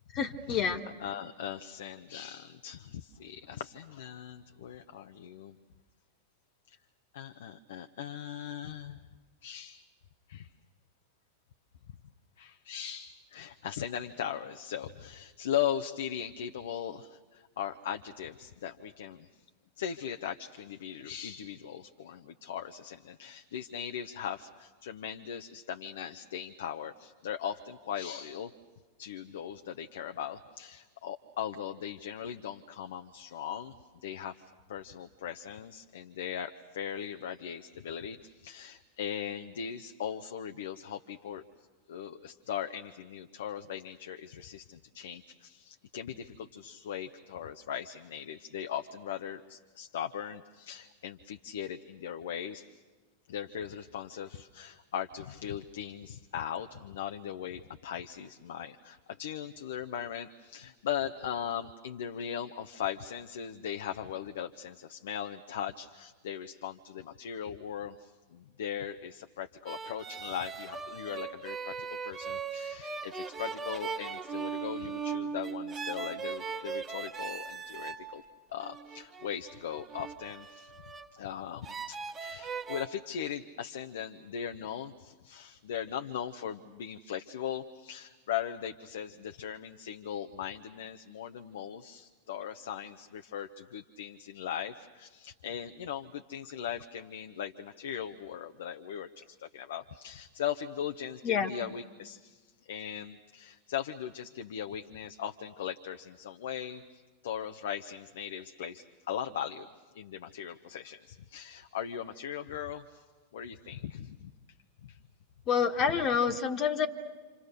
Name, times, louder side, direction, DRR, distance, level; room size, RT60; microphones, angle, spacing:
voice 1, 0.1-0.8 101.2-101.5 115.5-116.9, left 7 dB, 35° left, 7 dB, 1.6 m, -28 dB
voice 2, 1.0-5.6 6.7-6.8 7.1-9.0 9.4-9.8 10.3-10.5 12.4-19.4 19.8-28.5 29.0-33.8 34.0-52.8 53.3-78.2 78.5-80.7 81.1-109.7 109.9-113.0 113.3-114.3 114.8-115.0, left 9 dB, 60° left, 6 dB, 0.9 m, -39 dB
sound 1, 69.7-78.0 78.6-81.1 81.6-82.9, right 5 dB, 20° right, 1.6 m, -39 dB
28.5 x 27.0 x 6.7 m, 1.3 s
figure-of-eight pair, 90°, 0 cm